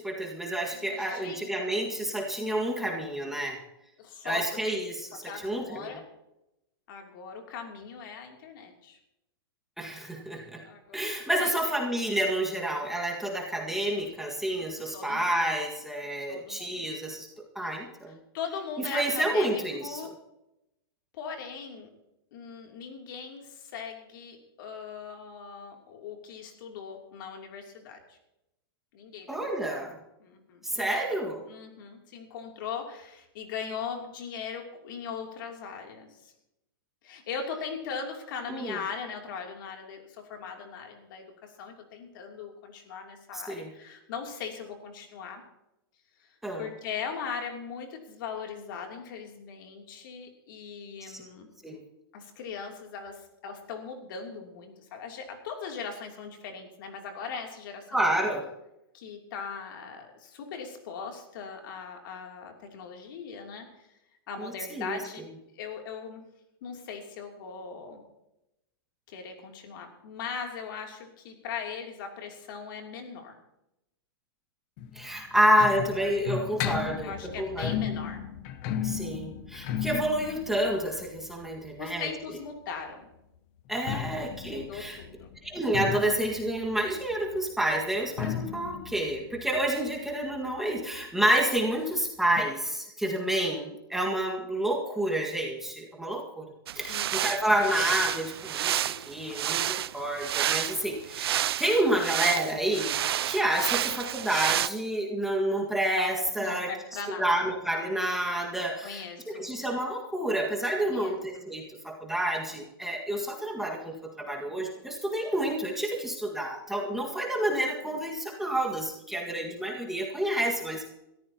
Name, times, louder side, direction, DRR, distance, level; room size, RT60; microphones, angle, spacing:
voice 1, 0.0-3.6 4.2-5.9 9.8-10.6 10.9-17.3 17.5-18.2 18.8-20.0 29.3-30.0 30.6-31.5 38.5-38.8 43.3-43.7 46.4-46.6 51.0-51.2 51.6-51.8 57.9-58.5 64.4-65.0 74.9-77.8 78.8-82.1 83.7-85.0 85.4-106.7 107.2-109.0 109.4-120.9, right 1 dB, 5° right, -1 dB, 1.8 m, -29 dB
voice 2, 0.7-1.5 1.8-2.0 4.0-4.8 5.1-6.1 6.9-9.0 10.1-10.2 10.6-11.6 14.9-15.5 16.3-16.8 18.3-20.1 21.1-21.9 22.3-28.2 28.9-29.7 30.2-31.0 31.5-36.3 37.0-45.4 46.6-51.5 52.1-58.1 58.9-63.9 64.3-65.2 65.5-66.2 66.6-68.0 69.1-73.4 75.9-76.7 77.0-78.2 79.8-80.2 81.8-83.1 84.1-85.3 96.9-97.2 106.4-107.3 108.8-109.5 110.9-111.4, left 6 dB, 60° left, 3 dB, 3.0 m, -40 dB
sound 1, 74.8-82.5 83.6-91.0 91.2-91.3 91.6-91.7 92.4-92.5, left 9 dB, 45° left, 0.9 m, -35 dB
sound 2, 96.7-104.7, right 11 dB, 90° right, 0.4 m, -30 dB
21.0 x 14.0 x 2.9 m, 0.88 s
supercardioid pair, 150°, 13 cm